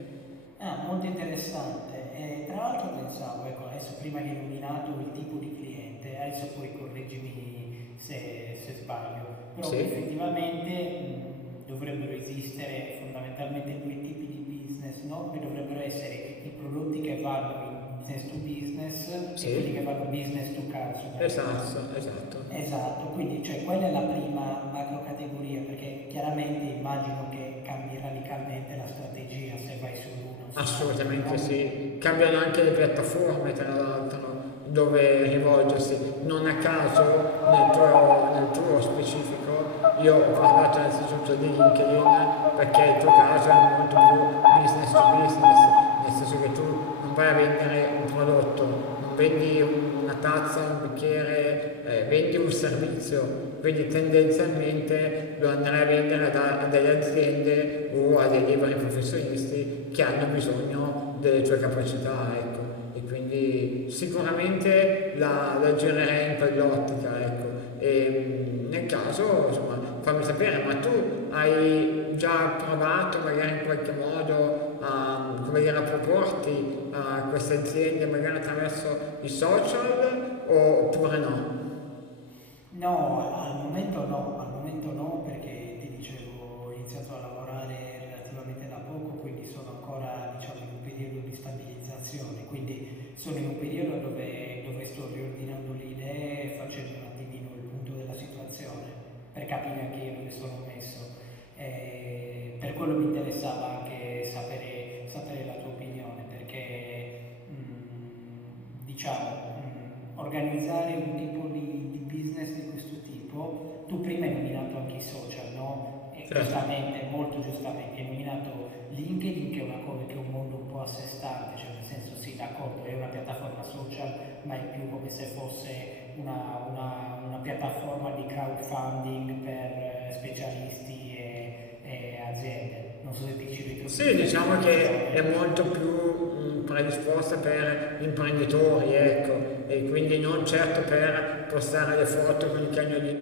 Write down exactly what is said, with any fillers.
Ah, molto interessante. E tra l'altro pensavo, ecco, adesso prima che hai nominato il tipo di cliente, adesso poi correggimi se, se sbaglio, però sì, effettivamente mh, dovrebbero esistere fondamentalmente due tipi di business, no? Che dovrebbero essere i prodotti che vanno in business to business, sì, e quelli che vanno business to consumer. Esatto, esatto. Esatto, quindi cioè, quella è la prima macro categoria, perché chiaramente immagino che cambi radicalmente la strategia se vai sull'uno. Assolutamente sì, cambiano anche le piattaforme tra l'altro dove rivolgersi. Non a caso nel tuo, nel tuo specifico io ho parlato innanzitutto di LinkedIn, perché il tuo caso è molto più business to business, nel senso che tu non vai a vendere un prodotto, non vendi una tazza, un bicchiere, eh, vendi un servizio, quindi tendenzialmente lo andrai a vendere a, a delle aziende o a dei liberi professionisti che hanno bisogno delle tue capacità, ecco. E quindi sicuramente la, la girerei in quell'ottica, ecco. E nel caso, insomma, fammi sapere, ma tu hai già provato magari in qualche modo a, come dire, a proporti a queste aziende magari attraverso i social oppure no? No, al momento no, al momento no, perché ti dicevo, ho iniziato a lavorare relativamente da poco, quindi sono ancora, diciamo, in un periodo di stabilizzazione, quindi sono in un periodo dove, dove sto riordinando le idee e facendo un attimino il punto della situazione, per capire anche io dove sono messo. Eh, per quello mi interessava anche sapere, sapere la tua opinione, perché mh, diciamo, mh, organizzare un tipo di business di questo tipo, tu prima hai nominato anche i social, no? E certo, giustamente, molto giustamente, hai nominato LinkedIn, che è una cosa che è un mondo un po' a sé stante, cioè nel senso sì, d'accordo, è una piattaforma social, ma è più come se fosse una, una, una piattaforma di crowdfunding per specialisti e, e aziende. Non so se ti ci ritrovi. Sì, diciamo che è molto più predisposta per imprenditori, ecco, e quindi non certo per postare le foto con i cagnolini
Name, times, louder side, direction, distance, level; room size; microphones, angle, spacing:
voice 1, 0.6-21.3 22.5-31.5 82.3-99.0 99.3-135.2 142.4-142.5, equal, 5° left, 6.9 m, -35 dB
voice 2, 21.2-22.5 30.5-31.7 32.0-81.6 116.3-116.7 133.9-143.1, left 4 dB, 55° left, 3.4 m, -25 dB
Swan at lake late at night, 36.7-38.7 39.1-39.3 39.8-40.9 41.2-41.3 41.6-48.6 48.9-49.1 50.0-50.1 50.4-50.5, left 7 dB, 75° left, 2.0 m, -19 dB
26.0 x 23.0 x 6.1 m
cardioid pair, 90°, 30 cm